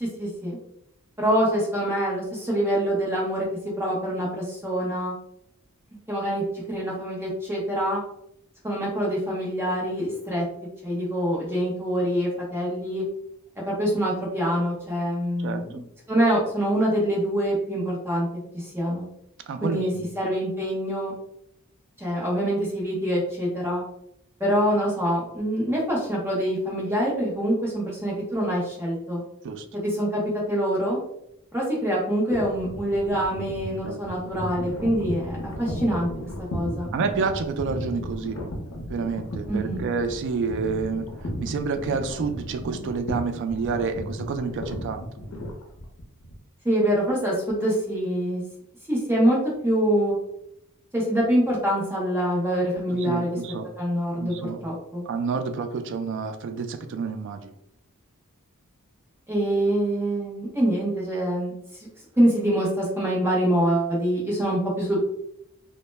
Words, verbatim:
Sì, sì, sì. Però cioè secondo me è lo stesso livello dell'amore che si prova per una persona, che magari ci crei una famiglia eccetera, secondo me quello dei familiari stretti, cioè dico genitori e fratelli, è proprio su un altro piano, cioè, mhmm, Certo. secondo me o sono una delle due più importanti che ci siano. Ah, quello Quindi sì. si serve impegno, cioè ovviamente si litiga eccetera, però non lo so, mhmm, mi affascina quello dei familiari perché comunque son persone che tu non hai scelto, Giusto. cioè ti son capitate loro, però si crea comunque un un legame, non lo so, naturale, quindi è affascinante questa cosa. A me piace che tu la ragioni così, veramente, Mh-mh. perché sì, ehm, mi sembra che al sud c'è questo legame familiare e questa cosa mi piace tanto. Sì, è vero, forse al sud si s sì, si è molto più cioè si dà più importanza al al valore Lo familiare sì, lo rispetto so, che al lo nord so. purtroppo. Al nord proprio c'è una freddezza che tu non immagini. Ehm, e niente, cioè, s s quindi si dimostra secondo me in vari modi. Io sono un po' più sul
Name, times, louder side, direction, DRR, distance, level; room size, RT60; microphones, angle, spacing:
voice 1, 0.0-0.6 1.2-3.5 3.8-5.1 6.1-8.0 8.6-10.4 10.8-13.0 13.7-18.3 18.5-19.1 19.6-21.1 22.0-23.8 24.4-29.2 29.7-30.2 30.5-31.0 31.5-36.1 36.5-36.9 39.4-39.9 46.6-48.4 48.9-50.1 50.9-53.3 53.8-55.0 59.3-61.9 62.2-65.0, equal, 10° right, -4 dB, 0.6 m, -25 dB
voice 2, 19.5-19.8 29.4-29.6 33.8-34.0 36.9-38.4 38.9-41.1 41.4-45.0 53.0-53.6 54.2-54.6 55.1-57.5, right 5 dB, 55° right, 7 dB, 0.3 m, -28 dB
sound 1, 32.3-46.4, equal, 65° left, 0.6 m, -35 dB
2.0 x 2.0 x 3.1 m, 0.76 s
head